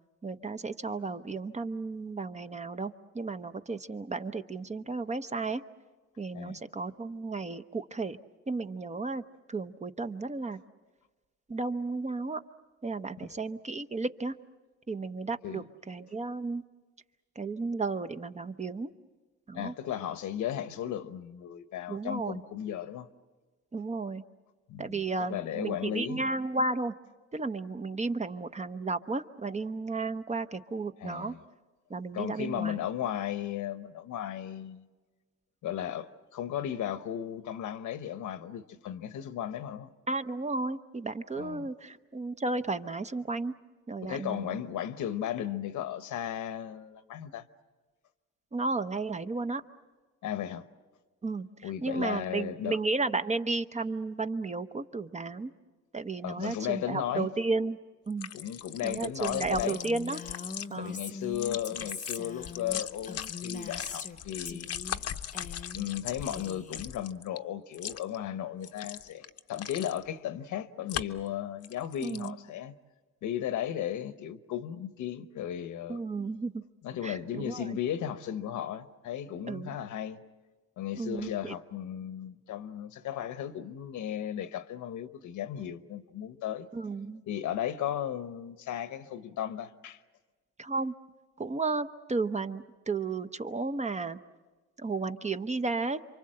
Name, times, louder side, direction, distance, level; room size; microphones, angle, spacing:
voice 1, 0.2-5.6 6.2-8.2 8.5-10.6 11.5-12.4 12.8-14.4 14.9-16.6 17.4-18.9 19.5-19.7 21.9-22.4 23.7-24.2 24.8-26.9 27.3-31.3 31.9-32.8 40.1-43.5 43.9-44.6 48.5-49.6 51.2-55.5 55.9-57.8 58.1-58.3 58.8-60.2 60.7-61.0 72.0-72.4 75.9-76.6 77.0-77.8 79.4-79.7 81.0-81.6 86.7-87.2 90.6-90.9 91.4-94.2 94.8-96.0, right 3 dB, 25° right, 0.8 m, -33 dB
voice 2, 19.5-23.1 24.7-25.0 25.3-26.2 31.0-31.4 32.1-34.9 35.6-39.9 41.4-41.7 44.0-47.4 50.2-50.6 51.6-52.8 56.2-57.3 58.3-59.8 60.8-64.7 65.7-72.7 73.2-76.0 76.8-80.2 80.8-86.7 87.3-90.0, left 10 dB, 75° left, 1.1 m, -35 dB
sound 1, 58.1-60.7 61.2-67.4 67.7-68.2 68.6-70.0 70.9-71.3 71.6-72.3, left 9 dB, 55° left, 0.8 m, -39 dB
Female speech woman speaking, 59.6-64.2 64.5-65.0 65.3-65.9 66.2-66.9, left 4 dB, 25° left, 0.9 m, -42 dB
27.5 x 24.5 x 7.7 m
cardioid pair, 90°, 30 cm